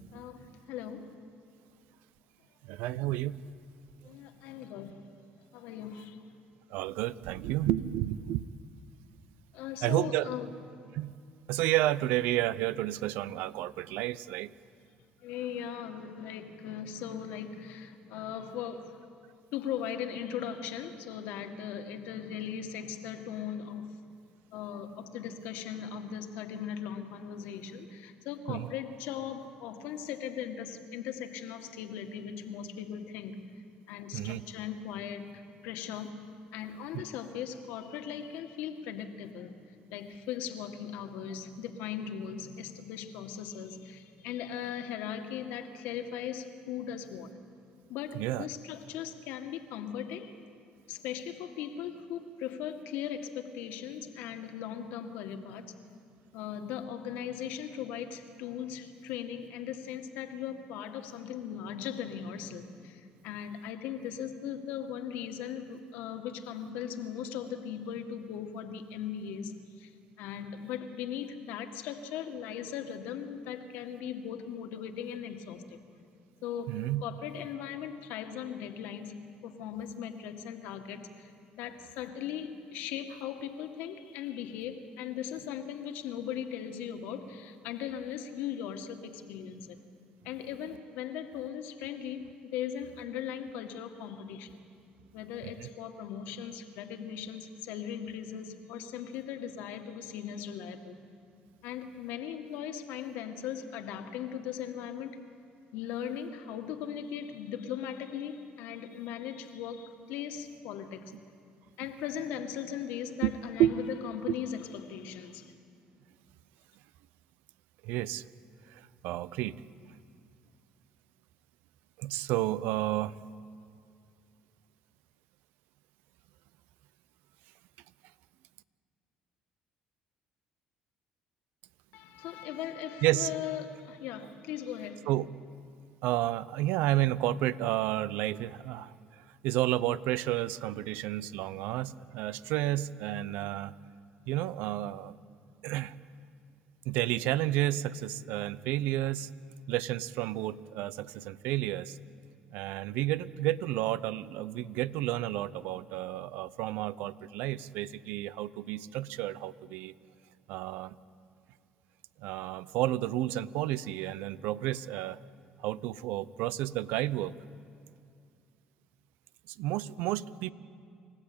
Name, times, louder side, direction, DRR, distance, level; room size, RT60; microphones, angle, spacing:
voice 1, 0.1-1.1 4.0-5.0 5.5-6.3 9.5-10.5 15.2-19.0 19.5-23.9 24.5-33.4 33.9-36.2 36.5-39.6 39.9-47.3 47.9-50.3 50.9-55.8 56.3-69.5 69.8-69.9 70.2-75.8 76.4-79.1 79.4-89.8 90.2-94.6 95.1-101.0 101.6-105.2 105.7-111.0 111.8-115.5 131.9-135.1, left 9 dB, 80° left, 7 dB, 1.9 m, -39 dB
voice 2, 2.6-3.4 6.7-8.4 9.8-10.3 10.9-11.1 11.5-14.5 28.5-28.7 34.1-34.4 36.9-37.0 48.1-48.5 76.7-77.0 95.6-95.7 113.2-113.3 113.6-114.0 114.3-114.4 117.8-118.2 118.7-119.6 122.0-123.1 133.0-133.3 135.1-135.3 136.0-138.9 139.4-143.7 144.3-145.1 145.6-145.9 146.9-149.3 149.7-152.0 152.5-159.9 160.5-160.9 162.2-165.2 165.6-167.3 169.6-170.5, right 14 dB, 80° right, 17 dB, 0.7 m, -31 dB
29.0 x 15.0 x 8.8 m, 2.3 s
supercardioid pair, 70°, 3 cm